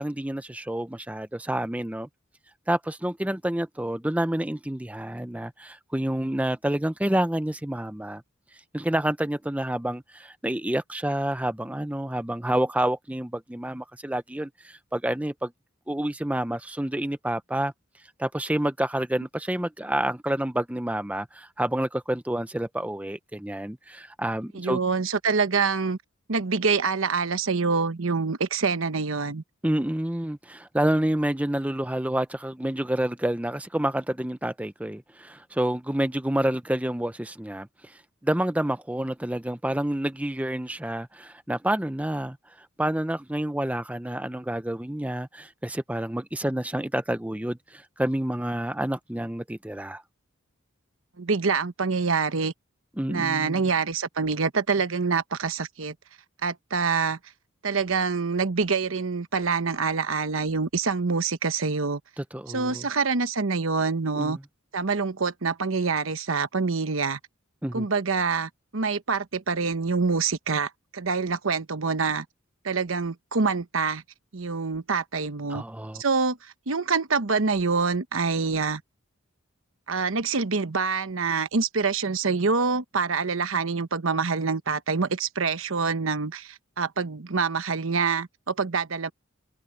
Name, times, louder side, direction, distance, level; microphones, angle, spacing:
voice 1, 0.0-2.1 2.7-8.2 8.7-15.5 15.9-17.7 18.2-24.8 29.6-50.0 53.0-53.6 62.2-62.9 64.2-64.4 67.6-67.9 75.5-76.0, right 1 dB, 5° right, 0.6 m, -28 dB
voice 2, 24.5-26.0 26.3-29.4 51.2-52.5 53.1-55.9 56.4-57.2 57.6-62.0 62.5-64.4 64.7-67.2 67.7-72.2 72.6-74.0 74.3-75.6 75.9-76.4 76.7-78.8 79.9-89.1, right 4 dB, 70° right, 1.0 m, -26 dB
head